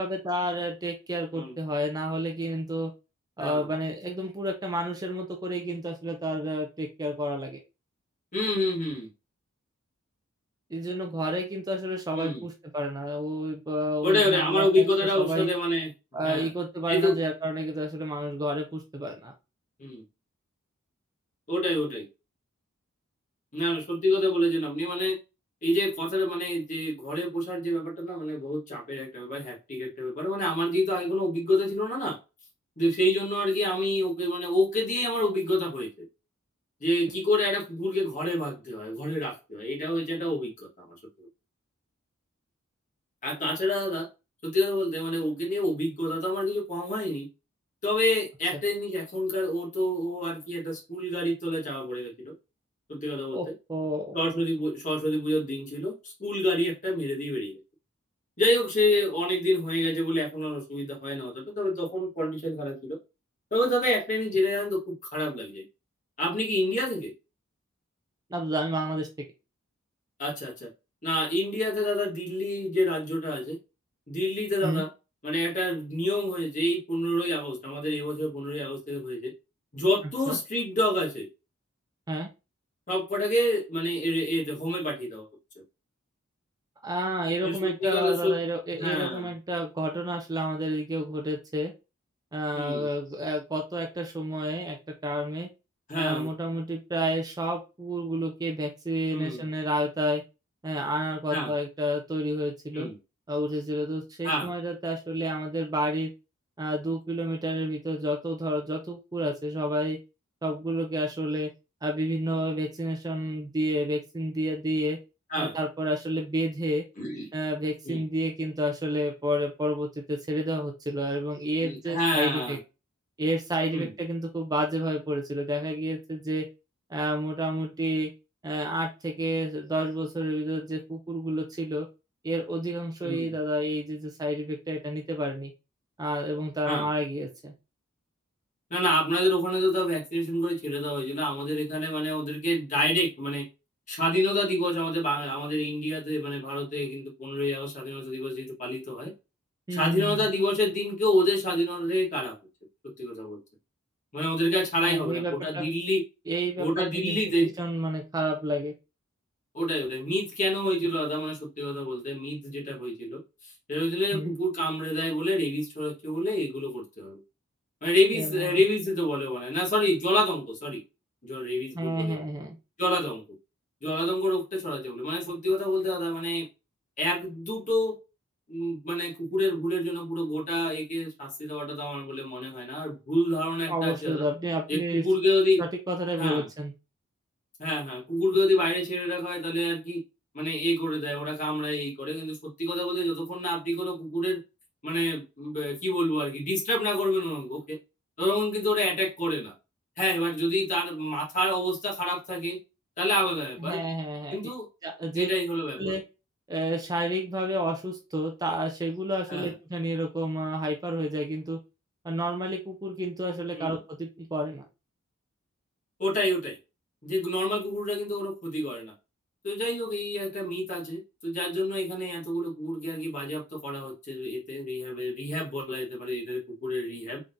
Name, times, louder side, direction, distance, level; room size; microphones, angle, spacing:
voice 1, 0.0-2.9 3.4-7.6 10.7-14.7 15.2-15.5 16.1-19.3 53.3-54.2 68.3-69.1 74.6-74.8 80.3-80.4 82.1-82.3 86.8-91.7 92.3-94.8 95.0-95.5 95.9-100.2 100.6-102.9 103.3-106.1 106.6-110.0 110.4-111.5 111.8-115.0 115.4-116.8 117.3-122.6 123.2-126.5 126.9-128.1 128.4-131.9 132.2-135.5 136.0-137.5 149.7-150.3 154.8-155.7 156.3-158.7 164.1-164.3 168.1-168.6 171.7-172.6 183.7-185.1 185.6-186.7 203.6-204.4 204.8-205.3 205.8-206.0 206.5-211.6 212.0-214.6, equal, 20° right, 0.5 m, -30 dB
voice 2, 8.3-9.1 12.1-12.4 14.0-15.9 16.2-16.5 16.9-17.2 19.8-20.0 21.5-22.0 23.5-25.2 25.6-32.2 32.8-36.0 36.8-41.3 43.2-44.1 44.4-47.3 47.8-52.3 52.9-53.4 54.1-57.6 58.4-63.0 63.5-65.6 66.2-67.1 70.2-70.7 71.0-73.6 74.1-74.9 75.2-79.3 79.7-81.3 82.9-85.3 87.4-88.3 88.8-89.2 92.5-92.9 95.9-96.3 99.1-99.4 101.3-101.5 102.7-102.9 104.2-104.5 115.3-115.5 117.0-117.3 117.8-118.0 121.6-122.6 123.7-123.9 133.0-133.3 136.6-136.9 138.7-143.4 143.9-149.1 149.7-152.4 153.0-153.4 154.1-156.0 156.6-157.5 159.5-163.2 163.7-167.2 167.8-170.8 171.2-172.2 172.8-173.2 173.8-176.4 177.0-178.0 178.5-184.2 184.7-185.6 186.2-186.5 187.6-190.0 190.3-194.4 194.8-197.8 198.2-199.5 200.0-202.6 203.0-203.8 204.3-204.7 205.1-205.8 209.3-209.5 213.6-213.7 216.0-216.6 217.0-218.9 219.4-227.2, left 1 dB, 40° left, 1.4 m, -28 dB
3.7 x 3.7 x 2.6 m
head